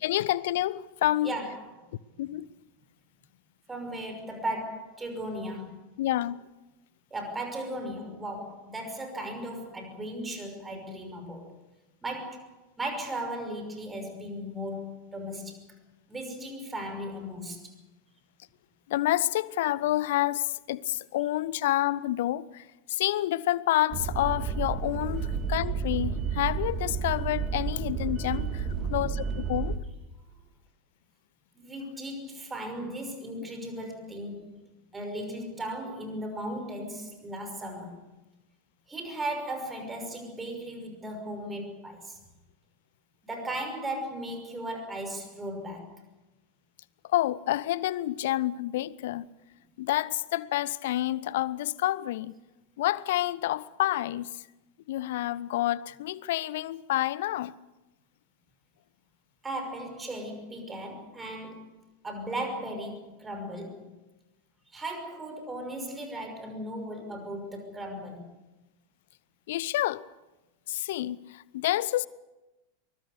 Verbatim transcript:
Can you continue from? Yeah, Mhm. from where the Patagonia. Yeah. Yeah, Patagonia. Wow, that's the kind of adventure I dream about. My my travel lately has been more domestic, visiting family almost. Domestic travel has its own charm, though. Seeing different parts of your own country, have you discovered any hidden gem closer to home? We did find this incredible thing, a little town in the mountains last summer. It had a fantastic bakery with the homemade pies, the kind that make your eyes roll back. Oh, a hidden gem baker. That's the best kind of discovery. What kind of pies? You have got me craving pie now. Apple, cherry, pecan, and a blackberry crumble. I could honestly write a novel about the crumble. You should. See, there's a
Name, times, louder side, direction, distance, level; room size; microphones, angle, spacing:
voice 1, 0.0-1.3 2.2-2.5 6.0-6.4 18.9-29.8 47.1-49.3 49.8-52.3 52.8-54.4 54.9-57.5 69.5-70.0 70.7-72.1, left 15 dB, 55° left, 0.7 m, -28 dB
voice 2, 1.2-1.9 3.7-5.8 7.1-11.5 12.0-12.5 12.8-15.6 16.1-17.7 28.6-29.0 31.5-34.5 34.9-38.0 38.9-42.2 43.2-46.0 59.4-61.7 62.0-63.9 64.7-68.3, right 1 dB, 15° right, 5.9 m, -37 dB
sound 1, 23.9-29.8, right 6 dB, 30° right, 2.2 m, -31 dB
23.5 x 22.0 x 6.7 m
figure-of-eight pair, 90°, 0 cm